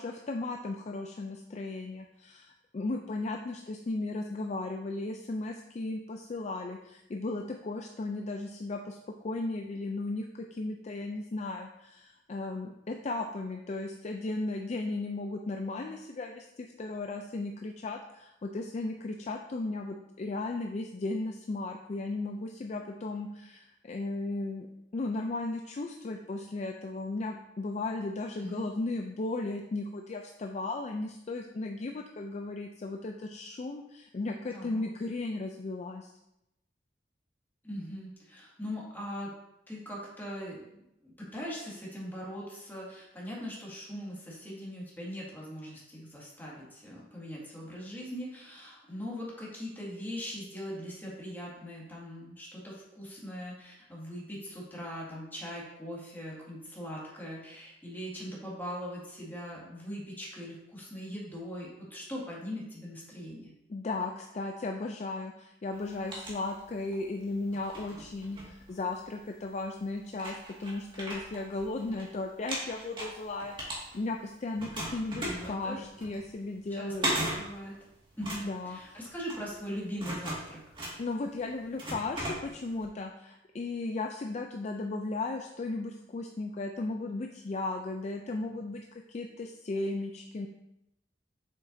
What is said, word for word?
с автоматом хорошее настроение. Мы, понятно, что с ними разговаривали, смски им посылали. И было такое, что они даже себя поспокойнее вели, но у них какими-то, я не знаю, эм, этапами. То есть один день они могут нормально себя вести, второй раз они кричат. Вот если они кричат, то у меня вот реально весь день насмарку. Я не могу себя потом э, ну, нормально чувствовать после этого. У меня бывали даже головные боли от них. Вот я вставала, не с той ноги, вот как говорится, вот этот шум, у меня какая-то Так. мигрень развелась. Мгм. Ну, а ты как-то пытаешься с этим бороться? Понятно, что шум с соседями, у тебя нет возможности их заставить э, поменять свой образ жизни, но вот какие-то вещи сделать для себя приятные, там что-то вкусное выпить с утра, там чай, кофе, какое-нибудь сладкое, или чем-то побаловать себя выпечкой или вкусной едой. Вот что поднимет тебе настроение? Да, кстати, обожаю. Я обожаю сладкое, и для меня очень завтрак это важная часть, потому что если я голодная, то опять я буду злая. У меня постоянно какие-нибудь Ну, это кашки я себе делаю. часто так бывает. Мгм. Да. Расскажи про свой любимый завтрак. Ну вот я люблю кашу почему-то, и я всегда туда добавляю что-нибудь вкусненькое. Это могут быть ягоды, это могут быть какие-то семечки.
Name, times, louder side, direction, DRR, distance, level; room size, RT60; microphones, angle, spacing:
voice 1, 0.0-24.7 24.9-36.1 63.7-77.1 78.4-78.8 81.0-90.5, left 2 dB, 40° left, 3 dB, 0.4 m, -36 dB
voice 2, 34.5-34.8 37.6-39.3 39.7-63.5 75.2-75.8 76.7-77.8 78.2-80.6, equal, 10° left, -5 dB, 2.1 m, -41 dB
sound 1, 65.7-67.0 67.5-69.2 69.8-69.9 70.1-72.0 72.3-74.3 74.6-82.9, right 1 dB, 30° right, 1.9 m, -37 dB
7.4 x 6.1 x 2.7 m, 0.86 s
head